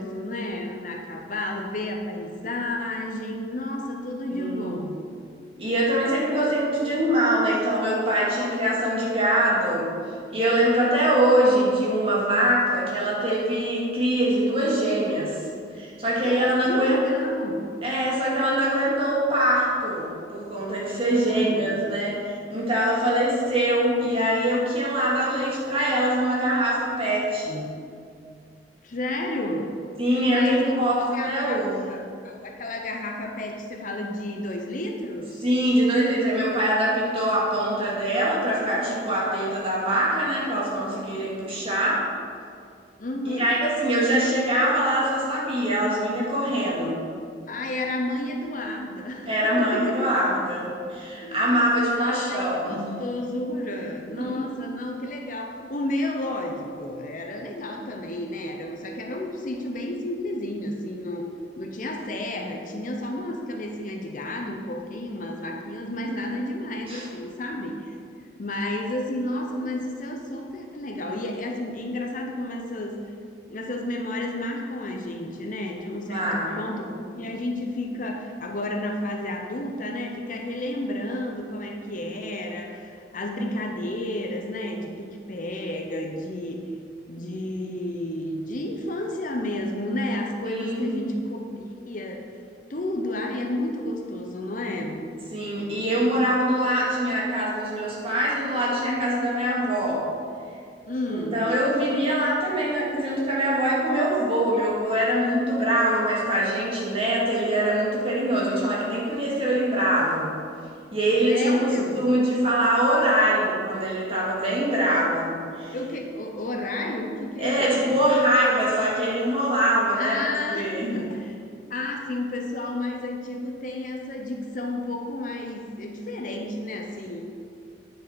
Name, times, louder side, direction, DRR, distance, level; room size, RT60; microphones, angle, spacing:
voice 1, 0.0-5.1 16.2-17.8 21.1-21.9 28.8-29.8 30.1-35.4 43.0-43.5 47.5-50.3 51.2-51.6 52.0-61.3 61.6-67.9 68.2-73.1 73.5-86.6 87.1-92.2 92.7-95.1 100.9-101.4 111.3-112.1 115.7-118.1 119.9-121.4 121.7-127.2, left 1 dB, 45° left, 2 dB, 0.8 m, -31 dB
voice 2, 4.3-4.8 5.6-9.8 10.3-15.4 15.7-17.0 17.8-27.7 30.0-31.9 35.4-42.0 43.2-47.0 49.3-53.0 54.2-54.4 66.0-66.1 66.9-67.0 76.1-76.9 90.4-91.0 95.3-100.0 101.1-110.3 110.9-111.7 112.0-115.7 117.4-121.0, right 1 dB, 30° right, -5 dB, 2.1 m, -23 dB
9.1 x 6.9 x 4.4 m, 2.3 s
head